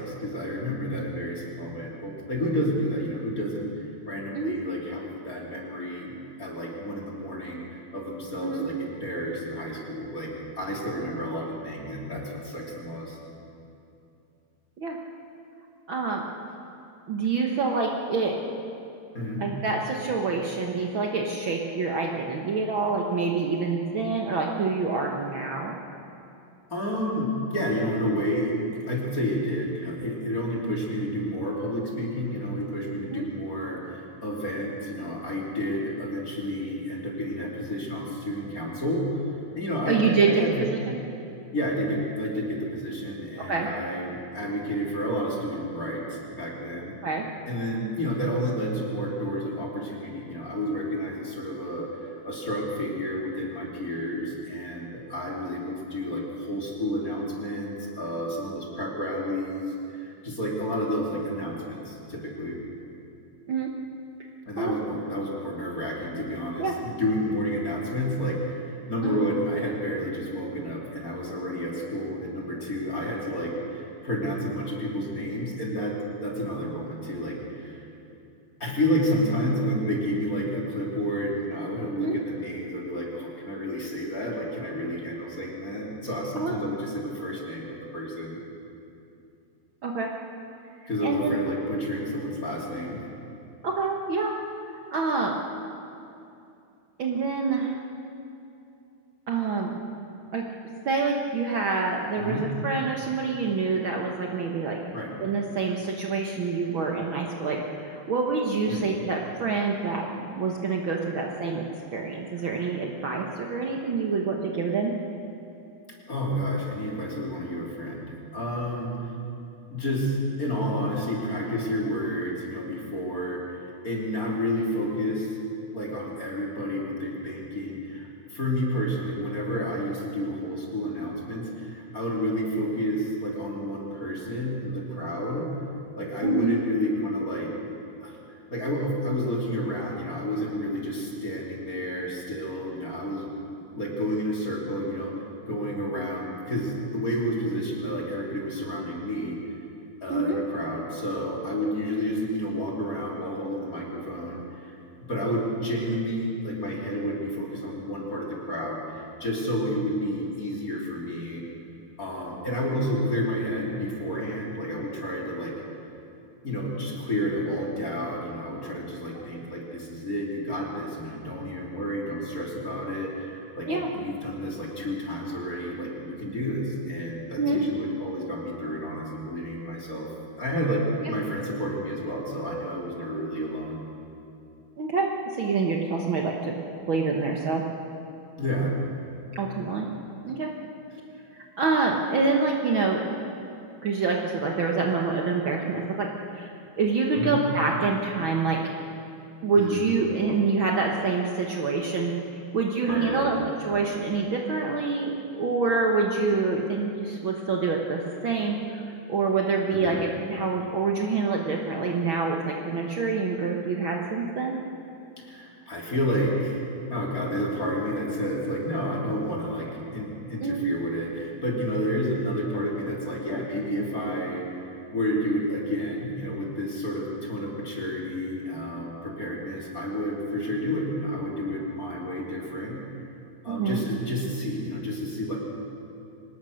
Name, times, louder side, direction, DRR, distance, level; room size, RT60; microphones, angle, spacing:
voice 1, 0.0-6.1 6.4-10.3 10.5-13.2 19.1-19.5 26.7-39.3 39.5-40.6 41.5-47.0 47.5-62.6 64.4-75.9 76.2-77.8 78.6-88.4 90.8-93.0 102.1-102.4 104.9-105.2 108.6-108.8 116.1-119.1 119.7-125.5 125.7-135.5 135.9-137.5 138.0-138.2 138.5-143.3 143.7-149.4 150.0-154.7 155.1-161.4 162.0-165.5 166.4-180.1 180.4-180.8 181.1-183.8 188.4-188.7 197.1-197.4 199.5-199.9 202.9-203.4 209.7-210.0 215.2-232.8 233.4-235.4, equal, 25° left, -2 dB, 3.3 m, -30 dB
voice 2, 15.9-16.2 17.1-18.4 19.4-25.8 33.1-33.2 39.9-41.0 43.4-43.7 47.0-47.2 63.5-63.7 64.6-64.7 66.6-66.8 69.0-69.2 82.0-82.2 86.3-86.5 89.8-90.1 91.0-91.4 93.6-94.3 94.9-95.4 97.0-97.8 99.3-99.7 100.3-100.4 100.8-104.8 105.2-111.7 111.9-114.9 136.2-136.6 150.1-150.4 173.7-173.9 177.4-177.6 184.8-186.6 186.9-187.6 189.3-189.9 190.2-190.5 191.6-193.0 193.8-196.5 196.8-198.6 199.4-202.1 202.5-214.6 220.4-220.6 233.5-233.9, right 4 dB, 90° right, 0 dB, 1.1 m, -26 dB
25.0 x 19.0 x 6.5 m, 2.6 s
omnidirectional pair, 4.3 m